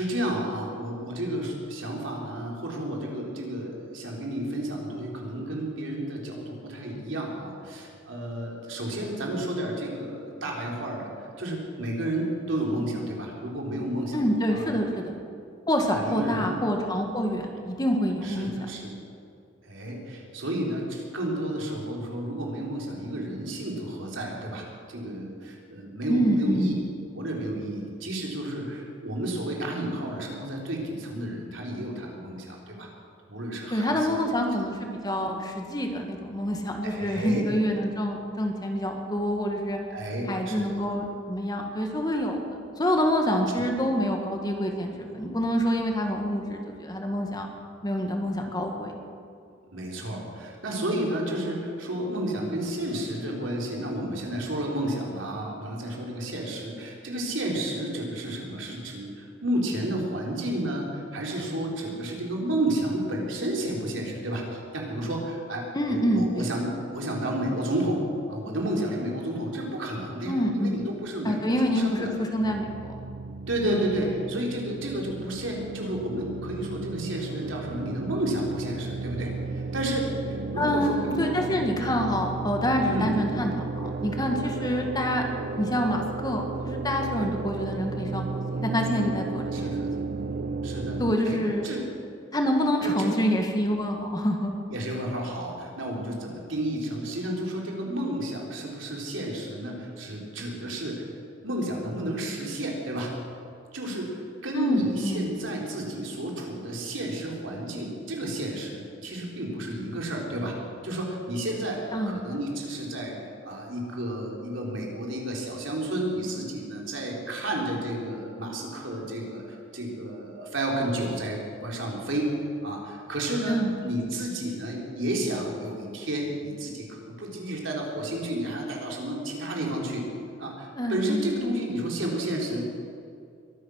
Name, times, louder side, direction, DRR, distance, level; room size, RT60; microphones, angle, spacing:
voice 1, 0.0-14.7 15.9-16.6 18.2-19.1 19.6-26.7 27.1-32.9 33.3-34.2 36.8-37.4 39.9-40.9 49.7-71.4 71.7-72.1 73.5-81.4 82.9-83.2 84.6-84.7 89.5-89.9 90.6-91.0 91.2-91.9 92.8-93.1 94.7-101.1 101.4-103.3 103.7-113.2 113.4-130.1 130.4-132.6, right 1 dB, 85° right, -1 dB, 3.4 m, -31 dB
voice 2, 14.1-14.9 15.7-18.5 26.1-26.7 33.7-39.8 40.3-47.5 47.8-49.0 65.7-66.4 70.2-70.8 71.2-72.9 73.7-74.1 80.6-85.3 85.6-89.7 91.0-91.7 92.3-94.5 104.5-105.3 111.9-112.4 123.5-123.9 130.8-131.4, equal, 20° left, 3 dB, 1.6 m, -27 dB
sound 1, 72.4-91.2, right 3 dB, 45° right, 0.6 m, -34 dB
22.0 x 9.3 x 6.3 m, 2.4 s
head